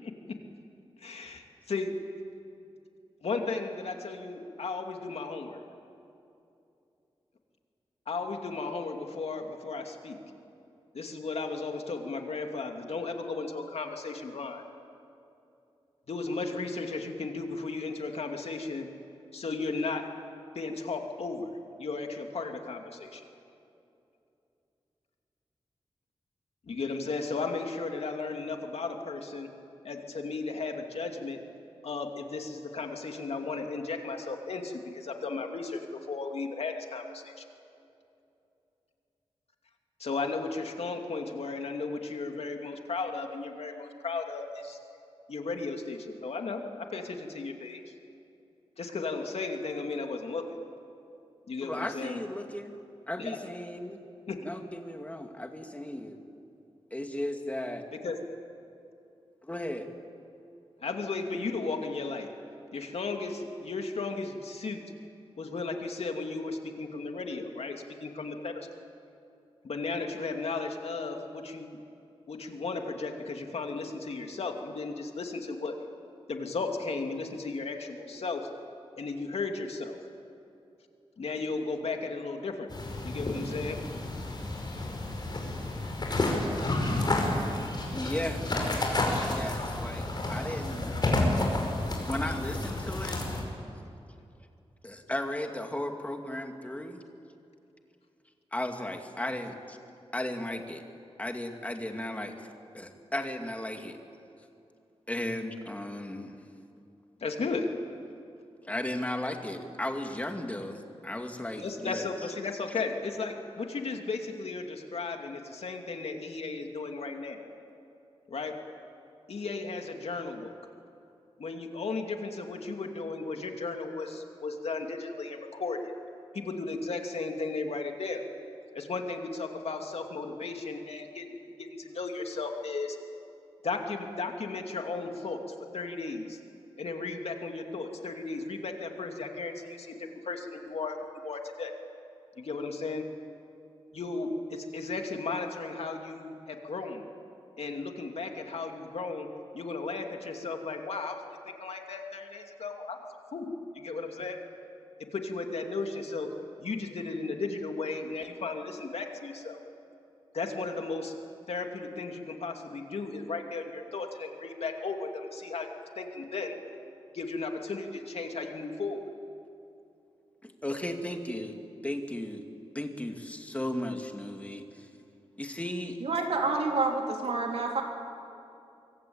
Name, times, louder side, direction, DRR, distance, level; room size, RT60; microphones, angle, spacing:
voice 1, 0.0-0.4 1.0-1.9 3.2-5.6 8.1-10.2 10.9-14.6 16.1-18.9 19.3-20.1 20.5-23.2 26.7-29.5 29.8-31.4 31.8-35.8 36.1-37.4 40.0-44.8 45.3-46.6 46.9-47.9 48.8-50.6 51.5-52.2 53.2-53.4 54.3-54.4 58.0-58.2 60.8-62.3 62.7-64.8 65.4-68.7 69.6-71.8 72.3-75.8 76.3-78.4 79.0-80.0 81.2-83.8 107.2-107.7 111.6-117.4 118.3-118.5 119.3-120.5 121.4-125.9 126.3-128.2 128.7-133.0 133.6-136.4 136.8-139.9 140.2-141.7 142.4-143.0 143.9-147.0 147.6-149.3 149.5-153.0 153.3-154.4 155.1-156.3 156.6-159.6 160.3-161.2 161.5-165.7 166.0-166.5 167.1-169.1, left 3 dB, 75° left, 3 dB, 2.5 m, -35 dB
voice 2, 51.6-52.7 53.1-54.0 54.4-56.2 56.9-57.8 59.4-59.9 87.9-90.9 92.0-93.2 94.8-97.0 98.5-99.8 100.1-100.8 101.2-102.5 102.7-104.0 105.1-106.4 108.7-112.1 170.4-171.6 171.8-172.5 172.7-174.9 175.4-176.0, left 1 dB, 15° left, 4 dB, 2.3 m, -35 dB
sound 1, 82.7-93.4, left 2 dB, 45° left, 5.4 m, -30 dB
voice 3, 176.0-177.8, right 3 dB, 80° right, 1 dB, 3.6 m, -28 dB
24.5 x 24.0 x 8.7 m, 2.7 s
wide cardioid pair, 120°, 10 cm